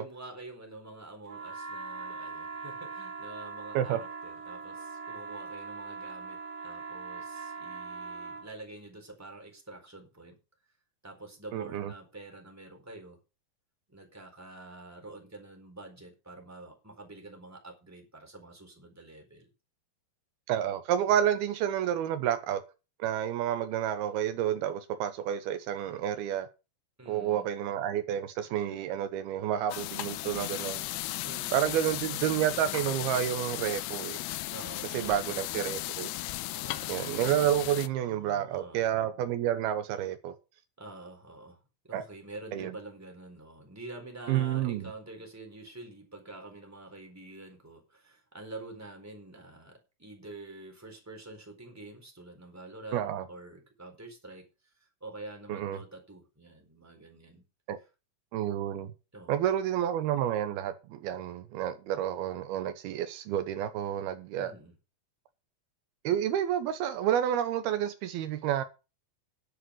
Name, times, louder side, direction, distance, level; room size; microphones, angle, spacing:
voice 1, 0.0-10.4 11.0-13.2 13.9-19.5 27.0-27.5 31.2-32.8 34.5-35.2 36.5-36.9 37.7-38.8 40.8-41.6 41.9-54.5 54.8-57.4 59.1-59.5 64.4-64.8, right 2 dB, 5° right, 3.7 m, -47 dB
sound 1, 1.3-8.5, right 4 dB, 50° right, 3.7 m, -41 dB
voice 2, 11.5-11.9 20.5-22.6 23.0-26.5 27.1-30.8 31.5-34.2 34.9-36.1 36.9-40.3 41.9-42.0 42.5-42.7 44.3-44.9 52.9-53.3 55.5-55.8 57.7-57.8 58.3-58.9 59.3-64.5 66.0-68.6, right 10 dB, 80° right, 2.8 m, -30 dB
sound 2, 29.7-37.9, left 16 dB, 85° left, 2.7 m, -36 dB
11.0 x 7.8 x 6.4 m
omnidirectional pair, 4.5 m